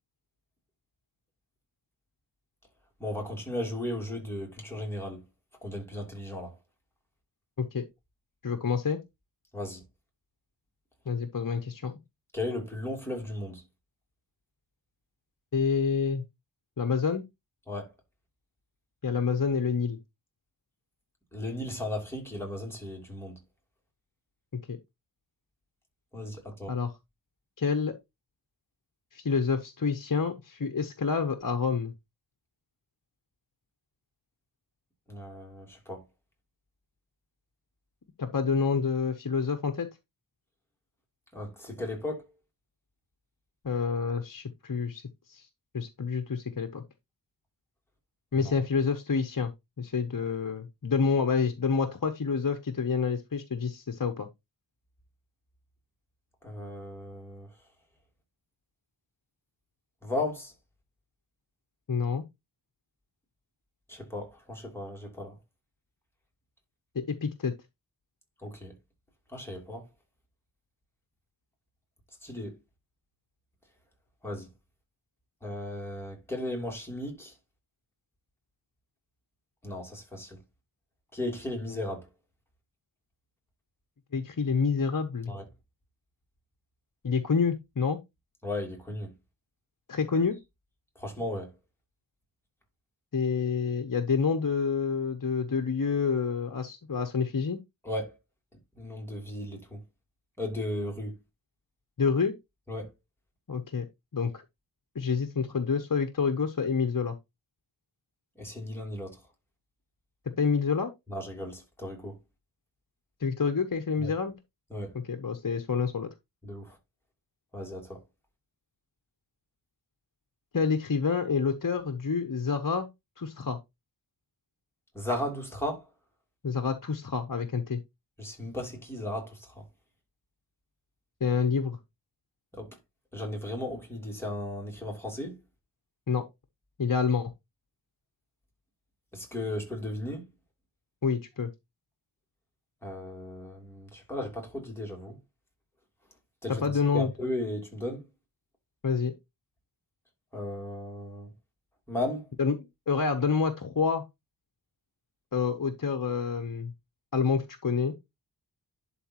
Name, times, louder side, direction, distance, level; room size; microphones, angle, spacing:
voice 1, 3.0-5.2 5.6-6.5 9.5-9.8 12.3-13.6 17.7-17.9 21.3-23.4 26.1-26.7 35.1-36.0 41.3-42.2 48.3-48.5 56.4-57.5 60.0-60.5 63.9-65.4 68.4-68.7 69.3-69.8 72.2-72.5 74.2-74.5 75.4-77.3 79.6-80.4 81.1-82.1 85.3-85.4 88.4-89.1 91.0-91.5 97.8-98.2 98.8-99.8 100.4-101.1 102.7-102.9 108.4-109.2 111.1-112.1 114.0-114.1 114.7-114.9 116.4-116.8 117.5-118.0 124.9-125.8 128.2-129.5 132.5-132.7 133.1-135.4 139.1-140.3 142.8-145.2 146.4-148.0 150.3-151.3 151.9-152.3, left 1 dB, 5° left, 3.1 m, -35 dB
voice 2, 8.4-9.0 11.1-12.0 15.5-16.2 16.8-17.2 19.0-20.0 24.7-24.8 26.7-26.9 27.6-27.9 29.1-31.9 38.2-39.9 43.6-45.0 45.3-45.5 45.7-46.8 48.3-49.5 49.8-54.3 61.9-62.2 66.9-67.5 84.1-85.3 87.0-88.0 89.9-90.4 93.1-97.6 102.0-102.4 103.5-103.8 104.1-104.4 104.9-107.2 110.4-110.9 113.2-114.4 115.0-116.1 120.5-122.9 123.2-123.6 126.4-127.8 131.2-131.8 136.1-136.2 136.8-137.3 141.0-141.5 146.5-147.1 148.8-149.1 152.4-154.0 155.3-156.7 157.1-157.9, left 5 dB, 50° left, 0.9 m, -28 dB
11.0 x 4.1 x 2.9 m
wide cardioid pair, 70°, 44 cm